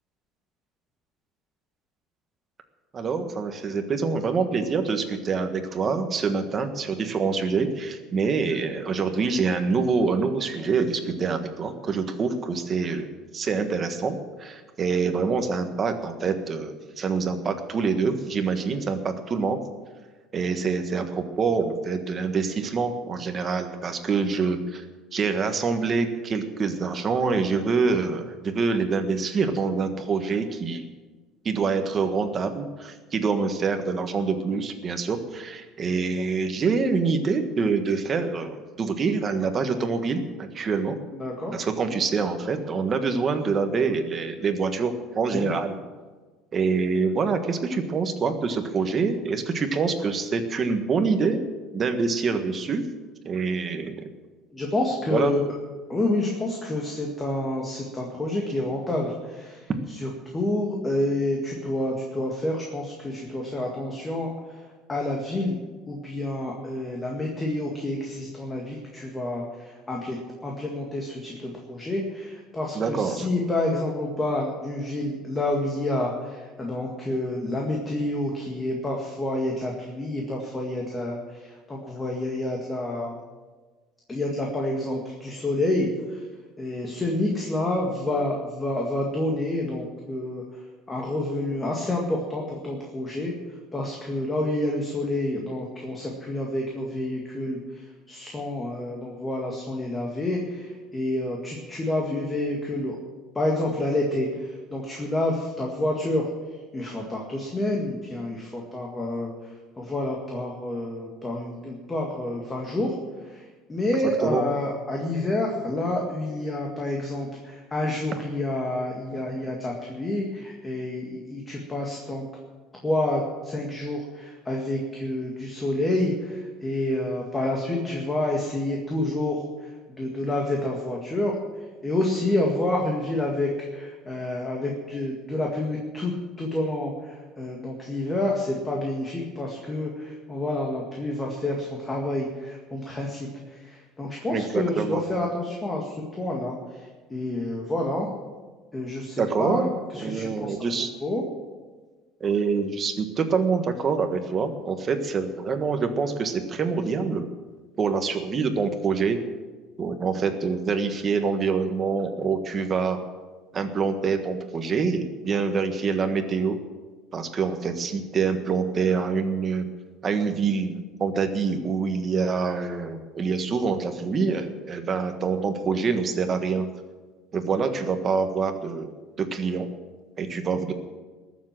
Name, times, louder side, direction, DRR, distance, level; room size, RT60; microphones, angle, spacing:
voice 1, 2.9-13.1 13.3-19.6 20.3-24.8 25.1-30.9 31.4-41.0 41.5-45.7 46.5-51.4 51.7-52.8 53.2-54.0 55.1-55.3 72.7-73.3 114.2-114.4 144.3-145.0 149.2-149.6 150.0-150.9 152.2-157.3 157.8-159.2 159.8-163.0 163.5-166.6 167.1-169.7 170.0-176.6 177.3-179.7 180.2-180.7, right 5 dB, 30° right, 7 dB, 1.5 m, -26 dB
voice 2, 41.1-41.6 41.9-42.0 45.3-45.5 54.5-55.4 55.9-59.7 60.0-65.6 65.9-83.2 84.1-86.2 86.6-93.3 93.7-103.0 103.3-106.3 106.7-113.4 113.7-122.2 122.8-131.4 131.8-136.1 136.4-148.1 148.7-150.5 151.0-151.2, left 1 dB, 15° left, -1 dB, 1.9 m, -28 dB
20.0 x 7.5 x 7.6 m, 1.3 s
cardioid pair, 155°, 0 cm